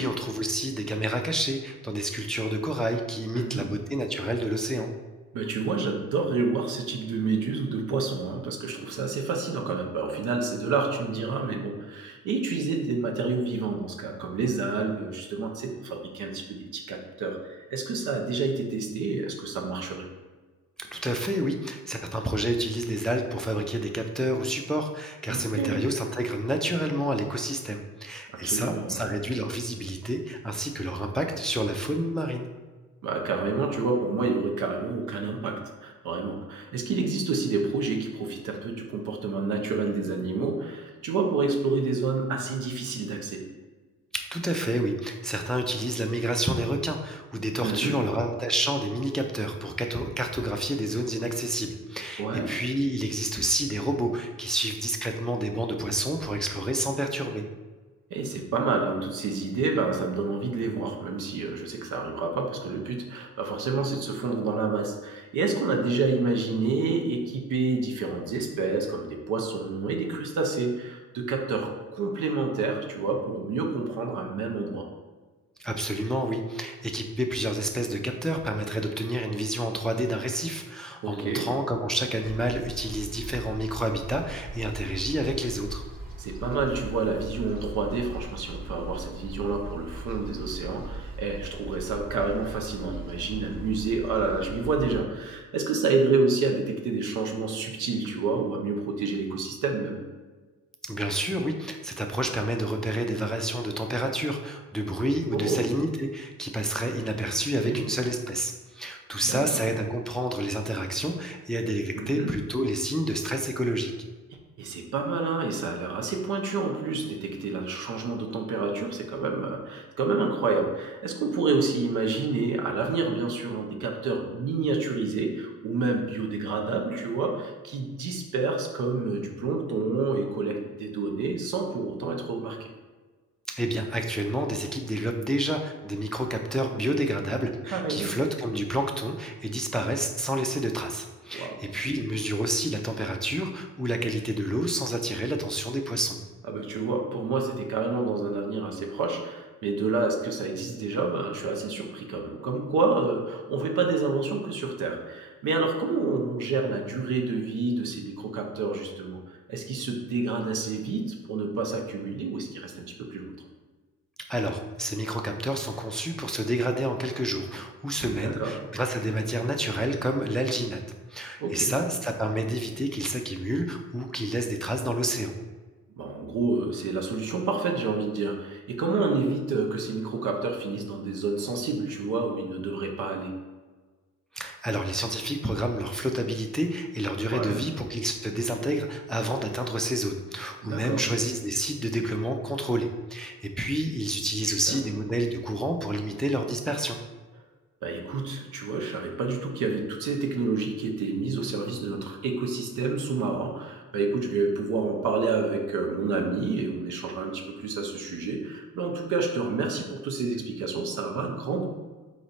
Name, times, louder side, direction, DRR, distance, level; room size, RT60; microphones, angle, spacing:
voice 1, 0.0-4.9 20.9-32.5 44.1-57.4 75.6-85.8 100.8-113.9 133.6-146.2 164.3-170.8 171.1-175.4 184.3-197.0, right 1 dB, ahead, 2 dB, 0.4 m, -29 dB
voice 2, 3.3-3.7 5.3-20.1 25.3-25.8 28.3-29.0 33.0-43.4 47.6-48.0 52.2-52.5 58.1-74.9 81.0-81.5 86.2-100.0 105.3-105.7 107.3-107.8 109.2-109.6 111.9-112.3 114.6-132.7 137.6-138.1 141.3-141.6 146.5-163.3 168.0-168.5 171.4-171.8 176.0-183.3 187.3-187.7 190.6-191.0 194.5-194.8 197.8-211.7, right 4 dB, 80° right, 3 dB, 0.8 m, -29 dB
sound 1, 82.2-95.0, right 2 dB, 30° right, 0.9 m, -39 dB
4.0 x 3.1 x 4.1 m, 1.3 s
cardioid pair, 90°, 30 cm